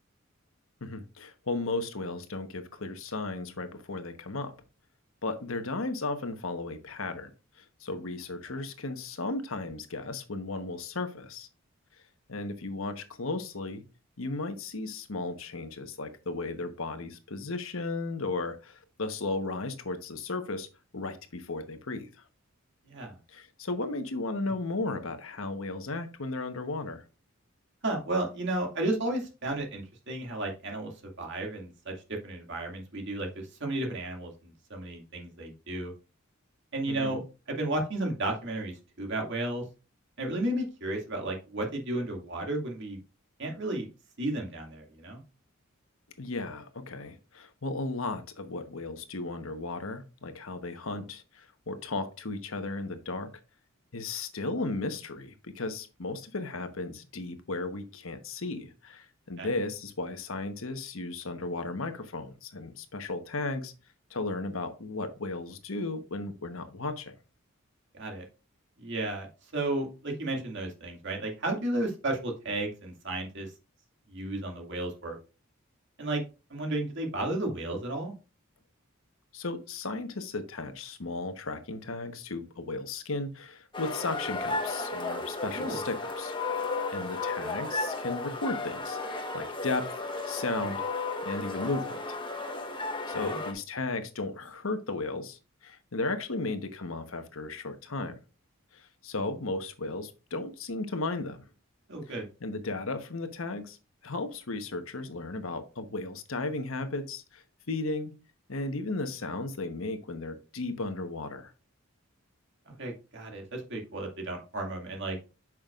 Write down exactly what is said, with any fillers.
Mhm. Well, most whales don't give clear signs right before they come up, but their dives often follow a pattern, so researchers can sometimes guess when one will surface. And if you watch closely, you might see small changes like the way their body's positioned or the slow rise towards the surface right before they breathe. Yeah. So, what made you want to know more about how whales act when they're underwater? Huh. Well, you know, I just always found it interesting how like animals survive in such different environments we do. Like there's so many different animals and so many things they do. And you know, Hmm. I've been watching some documentaries too about whales. And it really made me curious about like what they do underwater when we can't really see them down there, you know? Yeah, okay. Well, a lot of what whales do underwater, like how they hunt or talk to each other in the dark, is still a mystery because most of it happens deep where we can't see. And Okay. this is why scientists use underwater microphones and special tags to learn about what whales do when we're not watching. Got it. Yeah. So like you mentioned those things, right? Like how do those special tags and scientists use on the whales work? And like I'm wondering, do they bother the whales at all? So, scientists attach small tracking tags to a whale's skin with suction cups or special Ooh. stickers. And the tags can record things like depth, sound, and even movement. So, Okay. these tags don't hurt the whales, and they're actually made to come off after a short time. So, most whales don't seem to mind them. Oh, good. And the data from the tags helps researchers learn about a whale's diving habits, feeding, and even the sounds they make when they're deep underwater. Okay, got it. That's pretty cool that they don't harm them. And like,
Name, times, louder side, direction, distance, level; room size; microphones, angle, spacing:
voice 1, 0.8-4.5 5.2-7.3 7.6-11.5 12.3-13.8 14.2-20.7 20.9-22.1 23.3-27.0 36.9-37.2 46.2-53.3 53.9-63.7 64.1-67.1 79.3-86.3 86.9-90.8 91.2-92.2 92.8-98.2 98.7-101.4 102.4-103.8 104.0-108.1 108.5-111.5, left 3 dB, 80° left, 1.1 m, -35 dB
voice 2, 22.9-23.2 27.8-30.9 31.2-35.9 36.7-37.2 37.5-39.6 40.2-43.0 43.4-43.9 44.2-45.2 59.4-59.5 67.9-68.2 68.8-69.3 69.5-73.5 74.1-75.2 76.0-76.2 76.5-78.1 85.6-85.8 93.1-93.4 101.9-102.3 112.7-115.2, right 2 dB, 60° right, 2.2 m, -33 dB
sound 1, 83.7-93.5, left 3 dB, 25° left, 1.2 m, -34 dB
9.0 x 6.2 x 2.4 m
head